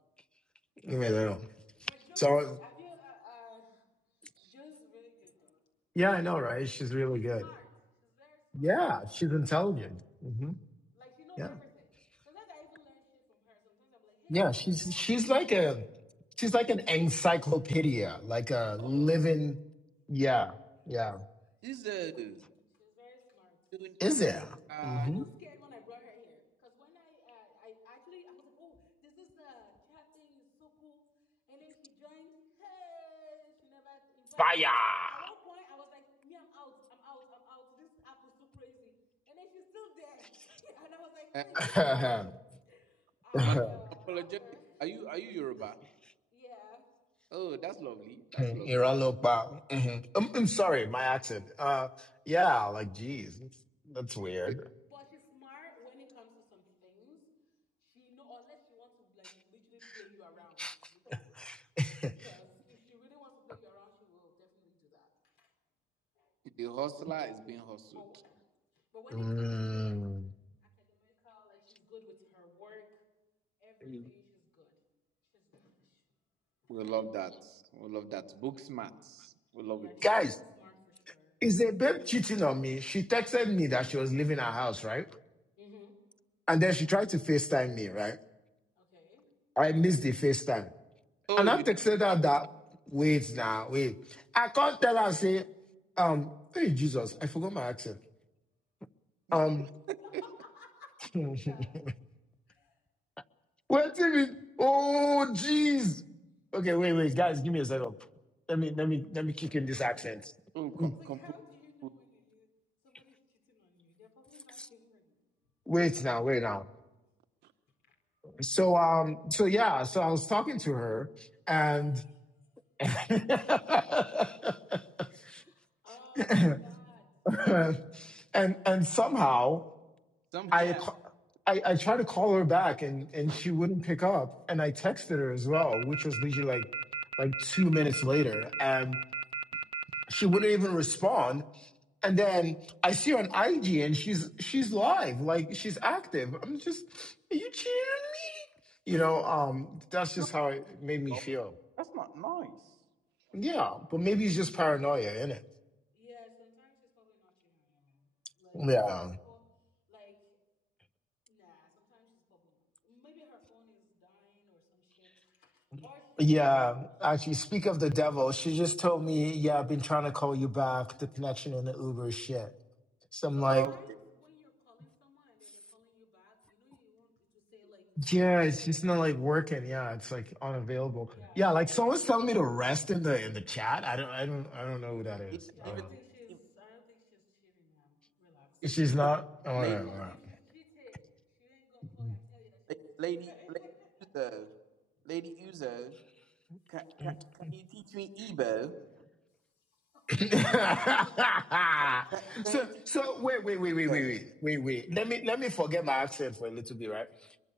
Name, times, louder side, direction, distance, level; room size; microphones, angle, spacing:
voice 1, 0.8-1.5 2.2-2.5 6.0-7.4 8.5-10.6 11.4-11.5 14.3-15.8 16.4-19.5 20.1-20.6 20.9-21.3 24.0-24.5 24.8-25.2 34.4-35.1 41.5-42.2 43.3-43.7 48.4-53.5 53.9-54.6 59.8-60.0 60.6-60.7 61.1-62.1 69.1-70.2 73.8-74.0 80.0-80.3 81.4-85.1 86.5-88.2 89.6-90.7 91.4-92.5 92.9-95.5 96.0-98.0 99.3-99.7 101.1-101.4 103.7-106.0 106.5-107.9 108.5-110.2 110.8-110.9 115.7-116.7 118.2-122.0 122.8-125.4 126.2-126.6 127.3-129.6 130.5-131.0 131.5-136.7 137.2-139.0 140.1-141.7 142.0-142.6 142.8-148.5 148.9-151.5 153.3-155.4 158.5-159.1 165.7-165.8 166.2-172.5 173.1-173.7 178.0-181.1 181.4-185.4 185.7-185.8 188.6-189.9 192.0-192.2 196.5-196.6 197.0-197.2 197.4-197.5 200.1-202.0 202.3-207.1, left 1 dB, 5° left, 0.7 m, -29 dB
voice 2, 1.8-5.6 7.1-7.7 8.0-8.8 10.3-10.4 10.9-11.9 12.2-15.5 16.4-16.5 18.8-19.5 21.8-22.2 22.7-23.9 24.8-31.0 31.5-34.5 35.1-38.9 39.3-42.3 42.7-45.0 46.3-46.9 54.8-57.2 57.8-61.3 62.0-65.5 66.1-66.3 67.9-68.4 68.7-70.0 70.6-73.0 73.6-74.8 75.2-76.0 76.6-76.8 79.8-81.3 85.6-85.9 88.8-89.3 99.3-99.5 100.0-101.8 102.5-102.8 109.4-110.1 110.5-110.6 110.9-112.5 112.8-115.2 117.8-118.0 118.4-118.5 121.6-122.2 125.1-127.1 155.9-158.1 158.4-158.9 159.2-159.4 159.9-160.3 161.3-162.6 162.8-166.3 167.0-168.2 173.3-178.9 181.0-182.1 185.5-188.6 189.7-192.6 193.0-194.1 197.1-197.2 199.6-202.4 204.8-204.9, left 4 dB, 80° left, 4.5 m, -56 dB
voice 3, 21.6-22.4 23.8-24.3 24.7-25.1 41.3-41.4 43.4-43.5 44.1-44.2 44.8-45.7 47.3-48.7 54.5-54.6 66.6-68.0 76.7-79.9 91.3-91.7 92.1-92.2 99.3-99.4 100.1-100.2 110.5-111.2 130.3-130.8 133.3-133.4 150.2-150.3 151.1-151.2 151.8-152.5 173.5-173.7 185.6-185.8 188.6-188.7 189.6-189.8 193.0-193.3 194.1-194.5 195.0-196.0 196.7-198.7 202.1-202.7 203.9-204.1, right 12 dB, 80° right, 1.2 m, -37 dB
sound 1, 135.5-140.4, right 6 dB, 30° right, 0.7 m, -34 dB
23.0 x 23.0 x 6.9 m
cardioid pair, 110°, 17 cm